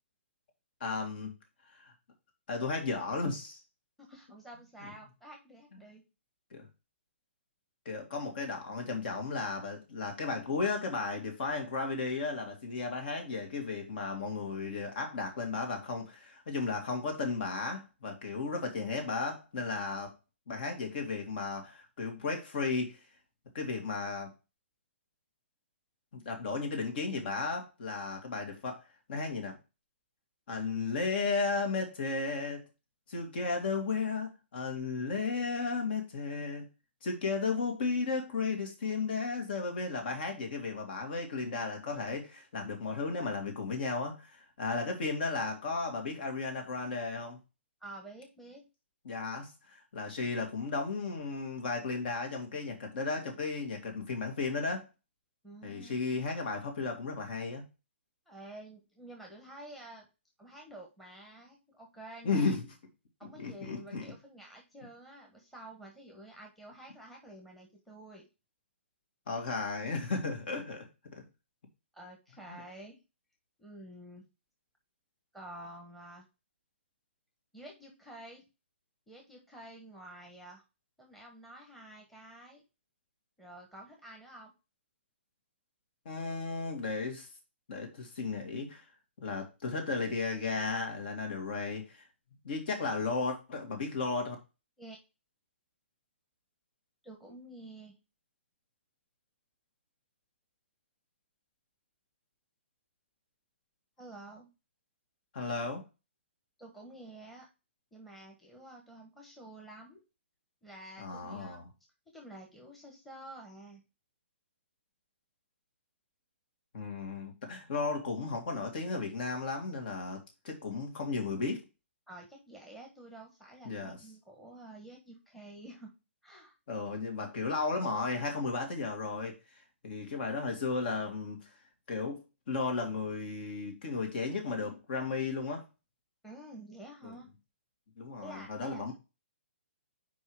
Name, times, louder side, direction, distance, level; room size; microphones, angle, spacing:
voice 1, 0.8-1.3 1.7-1.9 2.5-3.6 4.8-4.9 6.5-6.7 7.9-20.1 20.5-23.0 23.5-24.3 26.1-28.8 29.1-29.6 30.5-32.6 33.1-36.7 37.0-47.4 49.0-54.9 55.6-57.6 62.2-62.6 63.4-64.1 69.3-71.2 72.5-72.6 86.0-87.3 87.7-88.8 89.2-92.0 92.4-94.4 105.3-105.8 111.0-111.7 116.7-120.2 120.4-121.6 123.6-124.0 126.7-129.3 129.8-131.5 131.9-132.2 132.5-135.6 137.0-137.1 138.0-138.9, left 4 dB, 55° left, 2.4 m, -34 dB
voice 2, 4.0-6.0 47.8-48.6 55.4-56.2 58.3-60.1 60.4-62.5 63.2-68.2 71.9-73.0 73.6-74.2 75.3-76.3 77.5-78.4 79.1-80.6 81.0-82.6 83.4-84.5 94.8-95.0 97.0-97.9 104.0-104.5 106.6-107.5 107.9-110.0 110.6-111.6 112.1-113.8 122.1-125.9 126.2-126.6 136.2-137.3 138.2-138.9, right 1 dB, ahead, 1.2 m, -50 dB
5.4 x 4.8 x 4.8 m
hypercardioid pair, 150°, 7 cm